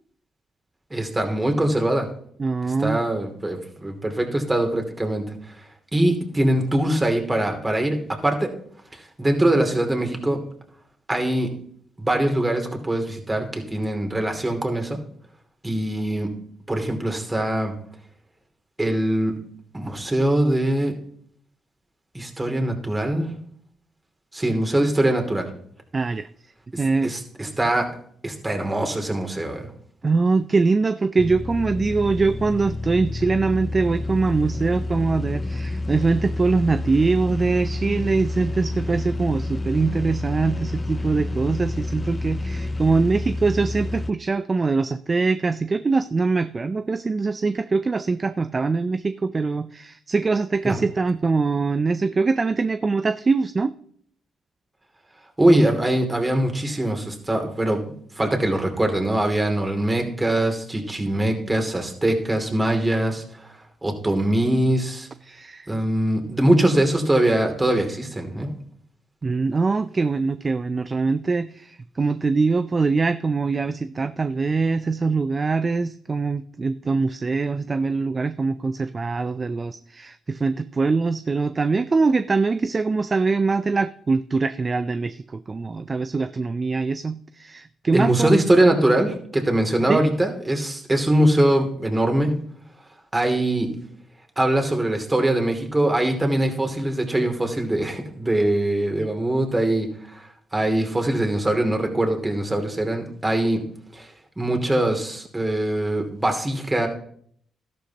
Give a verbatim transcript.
Está muy conservada. Mm, Está pe- en perfecto estado prácticamente. Y tienen tours ahí para, para ir. Aparte, dentro de la Ciudad de México hay varios lugares que puedes visitar que tienen relación con eso. Y, por ejemplo, está el Museo de Historia Natural. Sí, el Museo de Historia Natural. ah, ya. Es- Eh, es- está, está hermoso ese museo. eh. oh, qué lindo, porque yo como digo, yo cuando estoy en Chile normalmente voy como a museos como de diferentes pueblos nativos de Chile y siempre me parece como súper interesante ese tipo de cosas y siento que como en México yo siempre he escuchado como de los aztecas y creo que los, no me acuerdo, creo que sí, los incas, creo que los incas no estaban en México, pero sé que los aztecas sí No. estaban como en eso, y creo que también tenía como otras tribus, ¿no? Uy, hay- había muchísimos, está, pero falta que los recuerde, ¿no? Habían olmecas, chichimecas, aztecas, mayas, otomís. Em, de muchos de esos todavía, todavía existen, ¿eh? Mm, oh, qué bueno, qué bueno. Realmente, como te digo, podría como ya visitar tal vez esos lugares, como eh, los museos y también los lugares como conservados de los diferentes pueblos, pero también como que también quisiera como saber más de la cultura general de México, como tal vez su gastronomía y eso. ¿Qué El más? Museo de po- Historia Natural que te mencionaba Sí. ahorita es, es un museo enorme. Ahí habla sobre la historia de México. Ahí también hay fósiles. De hecho, hay un fósil de, de, de mamut. Hay, hay fósiles de dinosaurios. No recuerdo qué dinosaurios eran. Hay muchas eh, vasijas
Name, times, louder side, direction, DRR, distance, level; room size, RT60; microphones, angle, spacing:
voice 1, 0.9-2.1 2.8-5.2 5.9-8.5 8.9-10.4 11.1-11.5 12.0-15.0 15.6-16.3 16.7-17.7 18.8-19.3 19.7-20.9 22.1-23.3 24.3-25.5 26.7-27.9 28.2-29.7 50.6-50.8 55.4-57.8 58.2-63.5 63.8-65.1 65.7-68.5 87.9-92.3 93.1-93.7 94.4-103.6 103.9-106.9, right 1 dB, 20° right, 3 dB, 2.6 m, -22 dB
voice 2, 2.4-3.0 25.9-26.3 26.8-27.1 30.0-53.7 65.2-65.7 69.2-88.3 89.9-90.0, right 4 dB, 35° right, 12 dB, 0.4 m, -23 dB
sound 1, 31.2-44.1, left 2 dB, 30° left, 0.5 m, -29 dB
13.0 x 11.5 x 2.9 m, 0.63 s
supercardioid pair, 65°, 0 cm